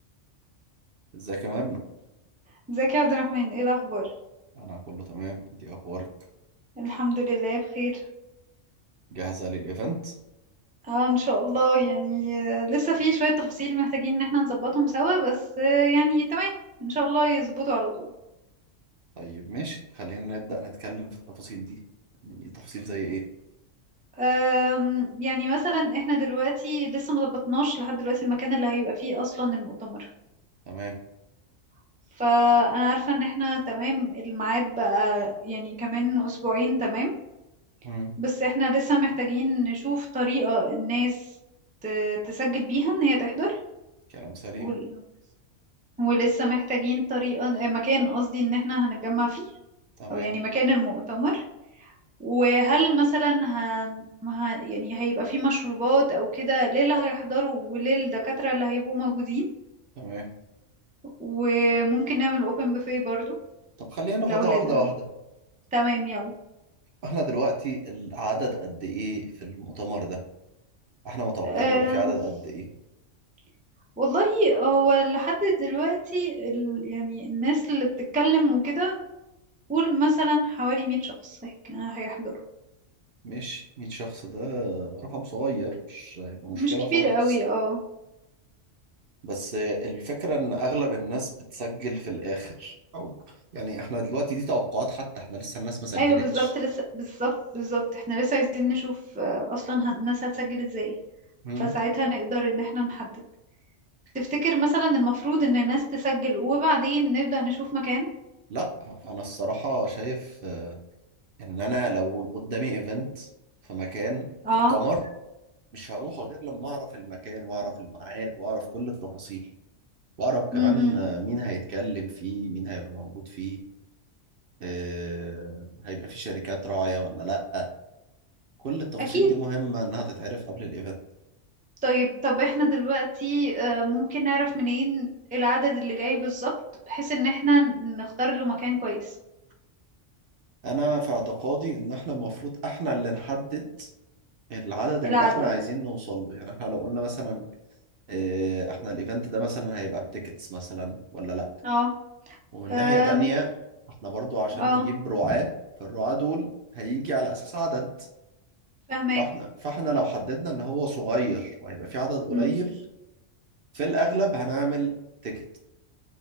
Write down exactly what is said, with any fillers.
ازيك يا مرنة؟ ازيك يا عبد الرحمن، ايه الاخبار؟ انا كله تمام، انت إيه اخبارك؟ الحمد لله بخير. جاهزة للايفنت؟ اه ان شاء الله يعني آه، لسه في شوية تفاصيل محتاجين ان احنا نظبطهم سوا، بس آه، يعني تمام. ان شاء الله يظبطوا على طول. طيب ماشي، خلينا نبدأ نتكلم في التفاصيل دي. يعني تفاصيل زي ايه؟ آم، يعني مثلا احنا دلوقتي لسه مظبطناش لحد دلوقتي المكان اللي هيبقى فيه اصلا المؤتمر. تمام. فانا عارفة ان احنا تمام، الميعاد بقى يعني كمان اسبوعين تمام. مم. بس احنا لسه محتاجين نشوف طريقة الناس ت- تسجل بيها ان هي تحضر. كلام سليم. ولسه محتاجين طريقة، مكان قصدي ان احنا هنتجمع فيه، او تمام. يعني مكان المؤتمر. وهل مثلا هن... ه- يعني هيبقى فيه مشروبات او كده للي هيحضروا وللدكاترة اللي هيبقوا موجودين. تمام. وممكن نعمل اوبن بوفيه برضو طب خلينا لو ناخدها واحدة لازم. واحدة. تمام يلا. احنا دلوقتي العدد قد ايه في المؤتمر ده؟ احنا متوقعين يبقى في أه عدد قد ايه؟ والله هو لحد دلوقتي ال... يعني الناس اللي بتتكلم وكده، قول مثلا حوالي مية شخص هيك- هيحضروا. مش مية شخص ده رقم صغير، مش هيبقى مش مشكلة كبير قوي، خالص. اه. بس الفكرة إن أغلب الناس بتسجل في الآخر، أو يعني إحنا دلوقتي دي توقعات، حتى إحنا لسه الناس ما ايوه بالظبط، سجلتش. لسه بالظبط بالظبط احنا لسه عايزين نشوف آه، اصلا ه- الناس هتسجل ازاي. مم. فساعتها نقدر ان احنا نحدد. تفتكر مثلا المفروض ان الناس تسجل وبعدين نبدأ نشوف مكان؟ لا، أنا الصراحة شايف آه، إن أنا لو قدامي إيفنت في مكان اه. مؤتمر، مش هروحه غير لما أعرف المكان وأعرف الميعاد وأعرف كل التفاصيل، وأعرف كمان امم. آه، مين هيتكلم فيه، مين هيبقى موجود فيه، آه، هيبقى في شركات راعية ولا لأ. كل التفاصيل دي اكيد. مهمة إنها تتعرف قبل الإيفنت. طيب، طب احنا دلوقتي آه، ممكن نعرف منين العدد اللي جاي بالظبط بحيث ان احنا نختار له مكان كويس؟ انا في اعتقادي ان احنا المفروض احنا اللي نحدد العدد اللي احنا العدد. عايزين نوصل له. يعني احنا لو قلنا مثلا اه، احنا الايفنت ده مثلا هيبقى بتيكتس مثلا ولا لا. اه. ومن ناحية اه. تانية احنا برضو عشان اه. نجيب رعاة، فالرعاة دول هيجي على اساس عدد. فاهمك. فاحنا فاحنا لو حددنا ان هو صغير وهيبقى في عدد قليل، في الاغلب هنعمل تيكت.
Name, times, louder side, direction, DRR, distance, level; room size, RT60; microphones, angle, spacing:
voice 1, 1.1-1.8 4.5-6.1 9.1-10.1 19.2-21.8 22.2-23.2 30.7-30.9 37.8-38.1 44.1-44.7 50.0-50.3 60.0-60.3 63.8-65.0 67.0-70.2 71.0-72.7 83.2-87.3 89.2-93.2 93.5-96.5 101.4-101.7 108.5-110.8 111.4-113.3 113.7-114.3 114.7-115.0 115.7-119.5 120.2-123.6 124.6-127.7 128.6-131.0 140.6-143.9 144.5-147.4 148.1-151.5 152.5-153.5 154.0-155.5 155.8-156.5 156.7-158.1 159.2-162.8 163.7-164.9 165.2-165.6, right 2 dB, 55° right, 1 dB, 0.8 m, -30 dB
voice 2, 2.7-4.1 6.8-8.0 10.8-16.5 16.8-18.1 24.2-30.1 32.2-37.1 38.2-41.2 41.8-43.6 44.6-45.0 46.0-49.4 50.1-51.4 51.8-51.9 52.2-59.4 61.2-63.3 64.2-64.9 65.7-66.3 71.4-72.1 74.0-77.9 78.1-79.0 79.7-82.3 86.5-87.8 95.9-96.7 96.9-100.9 101.6-103.1 104.1-108.1 114.4-114.7 120.5-121.0 129.1-129.4 131.8-136.5 136.9-139.1 145.0-145.5 151.6-151.9 152.7-153.3 154.6-154.8 158.9-159.2 162.3-162.5, right 1 dB, 10° right, -2 dB, 0.4 m, -25 dB
4.8 x 2.3 x 3.2 m, 0.93 s
omnidirectional pair, 1.3 m